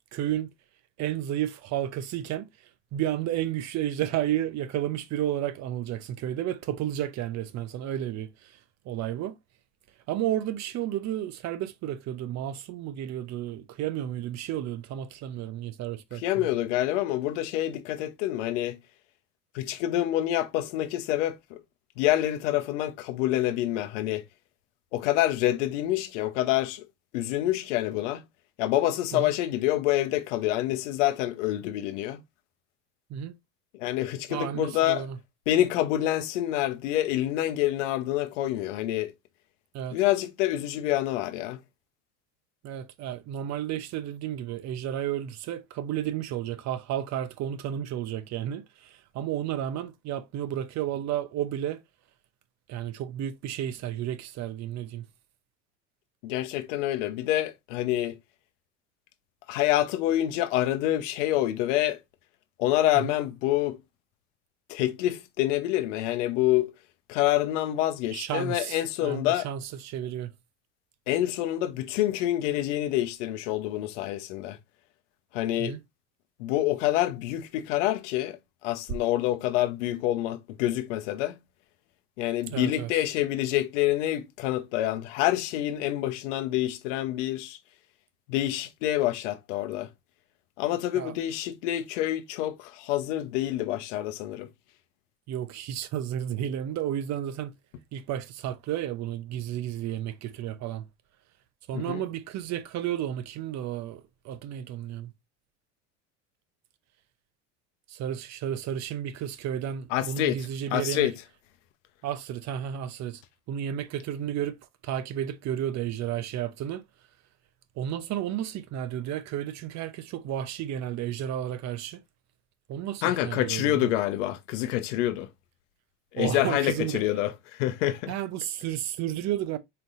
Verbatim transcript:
köyün en zayıf halkasıyken bir anda en güçlü ejderhayı yakalamış biri olarak anılacaksın köyde ve tapılacak yani resmen sana, öyle bir olay bu. Ama orada bir şey oluyordu, serbest bırakıyordu. Masum mu geliyordu, kıyamıyor muydu, bir şey oluyordu. Tam hatırlamıyorum niye serbest bırakıyordu. Kıyamıyordu galiba ama burada şeye dikkat ettin mi? Hani hıçkıdığın bunu yapmasındaki sebep diğerleri tarafından kabullenebilme. Hani o kadar reddedilmiş ki, o kadar üzülmüş ki hani buna. Ya babası savaşa gidiyor, bu evde kalıyor. Annesi zaten öldü biliniyor. Hı hı. Yani hıçkıdık Aa, burada doğru. beni kabullensinler diye elinden geleni ardına koymuyor. Hani evet. birazcık da üzücü bir anı var ya. Evet, evet. Normalde işte dediğim gibi ejderhayı öldürse kabul edilmiş olacak. Halk artık onu tanımış olacak yani. Ama ona rağmen yapmıyor, bırakıyor. Vallahi o bile yani çok büyük bir şey ister, yürek ister diyeyim, ne diyeyim. Gerçekten öyle. Bir de hani hayatı boyunca aradığı şey oydu ve ona rağmen bu teklif denebilir mi? Yani bu kararından vazgeçti Şans, ve en sonunda yani şansı çeviriyor. En sonunda bütün köyün geleceğini değiştirmiş oldu bunun sayesinde. Hani Hı. bu o kadar büyük bir karar ki aslında orada o kadar büyük olma gözükmese de yani evet, birlikte evet. yaşayabileceklerini kanıtlayan, her şeyin en başından değiştiren bir değişikliğe başlattı orada. Ama tabii ya. bu değişikliğe köy çok hazır değildi başlarda sanırım. Yok, hiç hazır değil hem de. O yüzden zaten ilk başta saklıyor ya bunu, gizli gizli yemek götürüyor falan. Sonra Hı-hı. ama bir kız yakalıyordu onu. Kimdi o? Adı neydi onun ya? Sarı, sarı, sarışın bir kız köyden. Astrid. Astrid. Astrid. Ha ha Astrid. Bunu yemek götürdüğünü görüp takip edip görüyordu ejderha şey yaptığını. Ondan sonra onu nasıl ikna ediyordu ya? Köyde çünkü herkes çok vahşi genelde ejderhalara karşı. Onu nasıl Kanka kaçırıyordu galiba. Kızı kaçırıyordu. Ejderhayla kızım... kaçırıyordu. ha bu sür, sürdürüyordu galiba.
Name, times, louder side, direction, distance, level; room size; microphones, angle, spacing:
voice 1, 0.1-0.5 1.0-2.5 2.9-8.6 8.8-9.4 10.1-16.5 29.1-29.3 33.1-33.3 34.3-35.2 39.7-40.0 42.6-51.8 52.7-55.1 63.0-63.1 68.1-70.3 75.6-75.8 82.5-83.0 90.9-91.1 95.3-97.5 97.9-100.9 101.7-105.1 107.9-111.1 112.0-113.2 113.5-114.6 114.8-116.8 117.8-122.0 122.7-123.9 126.2-127.0 128.1-129.6, right 11 dB, 50° right, 0.7 m, -32 dB
voice 2, 16.2-18.8 19.5-21.6 22.0-24.2 24.9-26.9 27.1-28.2 28.6-32.2 33.7-35.1 35.5-39.1 39.9-41.6 56.2-58.2 59.5-62.0 62.6-63.8 64.7-66.7 67.1-69.5 71.1-74.6 75.3-75.8 76.4-78.4 78.6-81.4 82.2-87.6 88.3-89.9 90.6-94.5 101.7-102.0 109.9-111.1 123.0-125.3 126.1-128.1, left 14 dB, 75° left, 0.8 m, -27 dB
4.4 x 3.8 x 2.4 m
hypercardioid pair, 90°, 36 cm